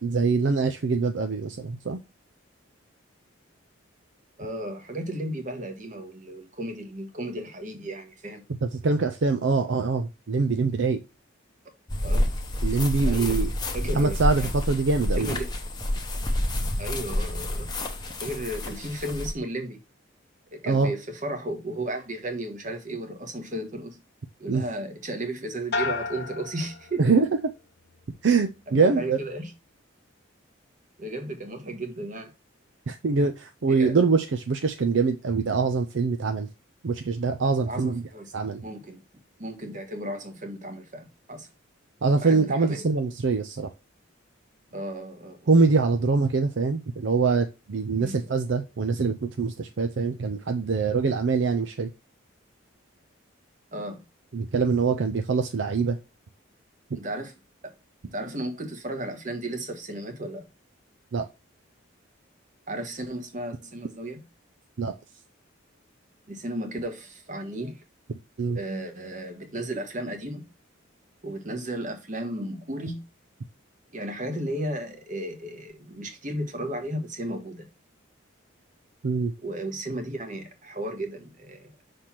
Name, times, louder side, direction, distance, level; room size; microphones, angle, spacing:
voice 1, 0.0-2.0 8.6-11.0 12.6-13.5 14.0-15.3 20.7-20.9 24.5-24.6 27.0-27.3 28.2-29.2 32.9-36.5 36.8-38.0 38.3-38.6 42.0-43.7 45.5-51.9 54.3-56.0 61.1-61.3 64.8-64.9 68.4-68.6 79.0-79.3, right 4 dB, 65° right, 0.5 m, -24 dB
voice 2, 4.4-8.5 12.0-12.3 13.0-13.4 13.7-14.5 15.2-15.5 16.8-17.7 18.2-19.8 20.5-24.0 24.4-27.2 28.7-29.5 31.0-32.3 33.7-34.1 37.6-39.0 39.4-41.5 42.2-42.9 44.7-45.4 48.0-48.4 53.7-54.0 56.9-57.3 57.6-57.7 58.1-60.5 62.7-64.2 66.3-67.8 68.5-70.4 71.2-73.0 73.9-77.7 79.4-81.7, right 1 dB, 40° right, 1.3 m, -34 dB
sound 1, 11.9-19.3, left 1 dB, 20° left, 0.8 m, -28 dB
sound 2, 25.7-27.5 27.9-28.4, left 4 dB, 50° left, 0.8 m, -33 dB
6.0 x 3.3 x 5.7 m
head